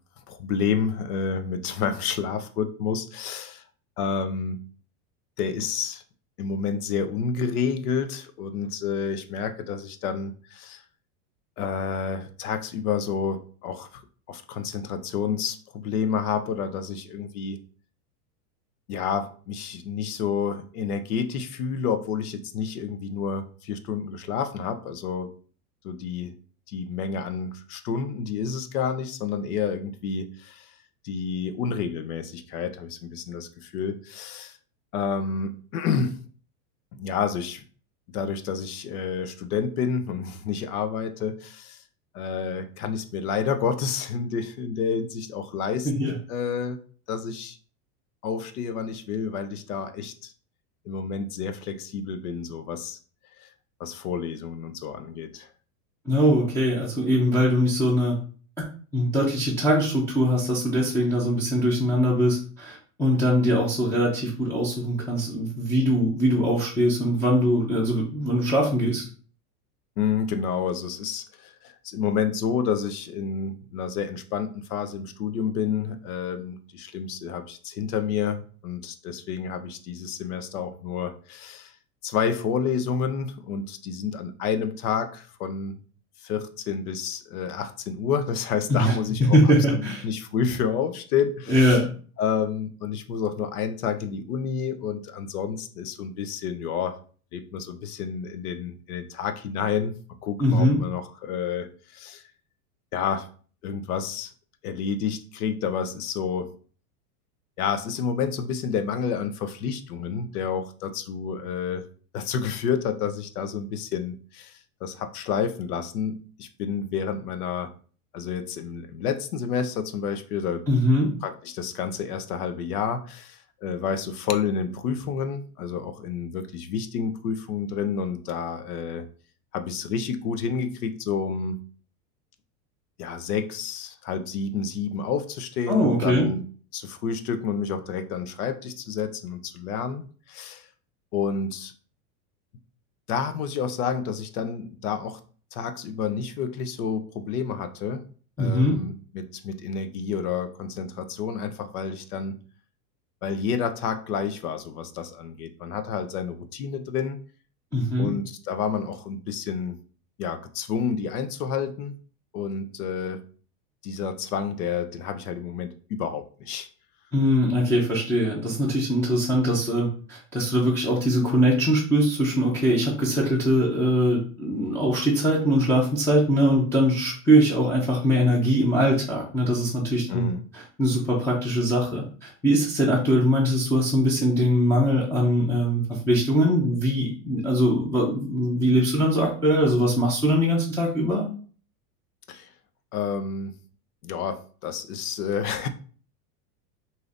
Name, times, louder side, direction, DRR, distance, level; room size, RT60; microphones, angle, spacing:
voice 1, 0.3-3.6 4.0-4.6 5.4-6.0 6.4-10.8 11.6-14.0 14.3-17.6 18.9-25.3 25.8-26.3 26.7-30.7 31.0-34.6 34.9-36.2 37.0-37.6 38.1-41.8 42.1-46.8 47.1-47.6 48.2-50.3 50.9-53.0 53.4-53.5 53.8-55.5 70.0-81.7 82.0-85.8 86.2-91.8 92.2-97.0 97.3-99.9 100.2-102.2 102.9-103.3 103.6-104.3 104.6-106.5 107.6-111.9 112.1-117.7 118.1-120.6 121.2-129.1 129.5-131.6 133.0-136.4 136.7-140.7 141.1-141.7 143.1-145.2 145.5-148.0 148.4-152.4 153.2-157.2 158.0-159.8 160.2-161.9 162.3-163.2 163.8-166.7 180.1-180.4 192.3-192.5 192.9-193.6 194.0-195.7, left 6 dB, 75° left, 9 dB, 0.8 m, -29 dB
voice 2, 56.1-58.1 58.9-69.0 88.7-88.9 89.2-90.0 91.5-91.9 100.4-100.8 120.7-121.1 135.7-136.3 148.4-148.8 157.7-158.1 167.1-180.3 180.8-191.3, equal, 5° left, -5 dB, 0.6 m, -22 dB
4.9 x 2.8 x 2.5 m, 0.41 s
supercardioid pair, 135°, 46 cm